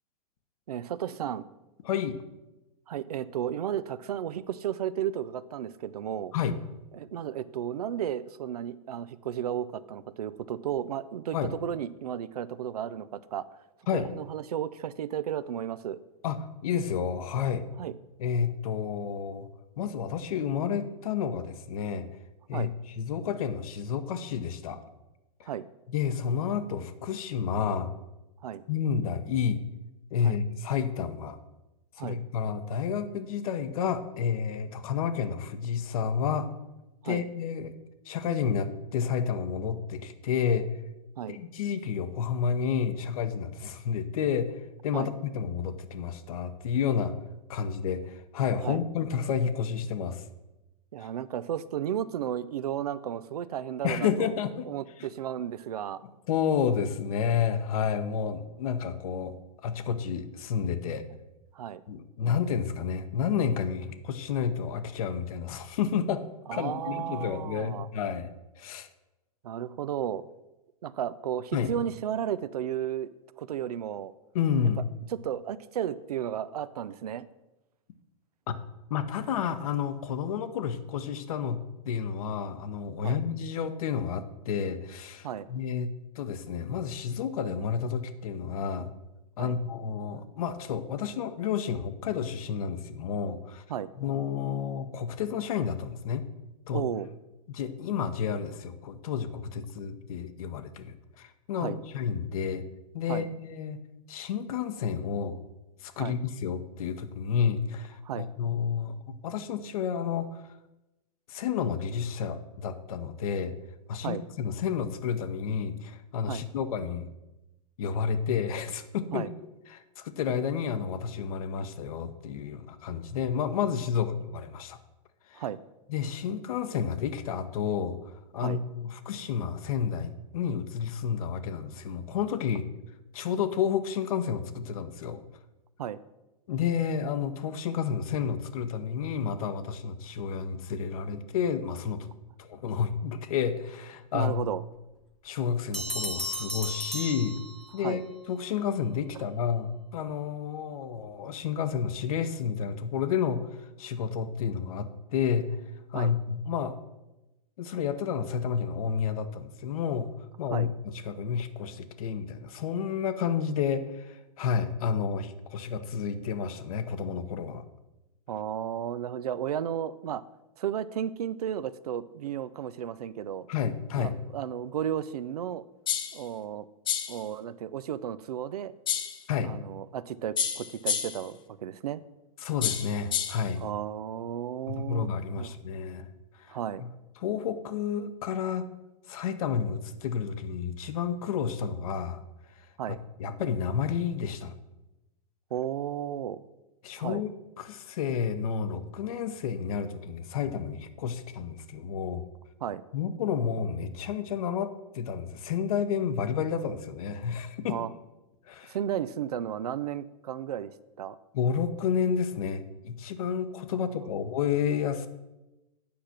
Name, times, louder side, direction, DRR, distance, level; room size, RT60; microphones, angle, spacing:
voice 1, 0.7-1.4 2.9-6.3 6.9-13.5 13.9-16.0 17.8-17.9 22.5-22.7 25.5-25.7 28.4-28.6 30.2-30.4 32.0-32.2 37.0-37.2 41.2-41.4 44.9-45.1 48.6-48.8 50.9-54.3 54.7-56.0 61.5-61.8 66.5-67.9 69.4-70.2 70.8-73.1 73.4-74.1 75.1-77.3 83.0-83.2 85.2-85.5 89.4-89.6 93.7-93.9 96.7-97.1 101.5-101.8 103.1-103.3 106.0-106.2 108.0-108.3 114.0-114.2 116.3-116.4 119.1-119.3 125.3-125.6 128.4-128.6 135.8-136.0 144.1-144.6 147.8-148.0 155.9-156.1 160.5-160.7 168.3-170.2 170.6-173.5 174.0-175.6 176.1-176.7 177.1-178.7 179.4-182.0 183.6-185.5 186.5-186.8 192.8-193.0 195.5-196.4 197.0-197.2 202.6-202.8 207.7-207.9 208.7-210.7 211.0-211.2, right 10 dB, 85° right, 17 dB, 0.5 m, -33 dB
voice 2, 1.8-2.2 6.3-6.6 11.3-11.5 13.9-14.1 16.2-17.7 18.2-19.5 19.8-22.1 22.5-24.8 25.4-25.5 25.9-27.9 28.7-29.6 30.1-31.4 32.0-36.5 37.0-37.7 38.1-40.7 41.3-47.1 47.5-50.2 53.8-54.7 56.3-59.4 59.6-61.1 61.9-66.3 66.5-68.3 68.6-68.9 71.5-71.7 74.3-74.9 78.5-78.6 78.9-88.9 89.4-93.6 94.0-96.2 96.7-96.8 97.5-102.6 102.9-103.8 104.1-105.4 105.8-110.4 111.3-113.6 113.9-117.1 117.8-119.3 119.7-124.8 125.3-125.4 125.9-128.0 128.3-132.7 133.1-135.2 136.5-142.1 142.4-144.4 145.2-147.4 147.7-148.0 148.3-153.5 153.8-155.6 155.9-156.7 157.6-160.1 160.4-167.6 173.5-174.2 179.3-179.5 182.4-183.6 184.7-186.1 186.4-186.9 187.2-188.7 189.1-192.2 193.2-194.5 196.8-197.3 197.6-202.2 202.9-207.8 208.5-208.8 211.3-215.1, left 7 dB, 70° left, 11 dB, 0.8 m, -30 dB
sound 1, 145.7-148.0, equal, ahead, 1.0 m, -35 dB
sound 2, 175.9-176.2 176.9-177.2 178.9-179.2 180.4-181.3 182.6-183.5, left 8 dB, 25° left, 0.8 m, -29 dB
8.7 x 5.1 x 5.8 m, 0.98 s
hypercardioid pair, 115°, 19 cm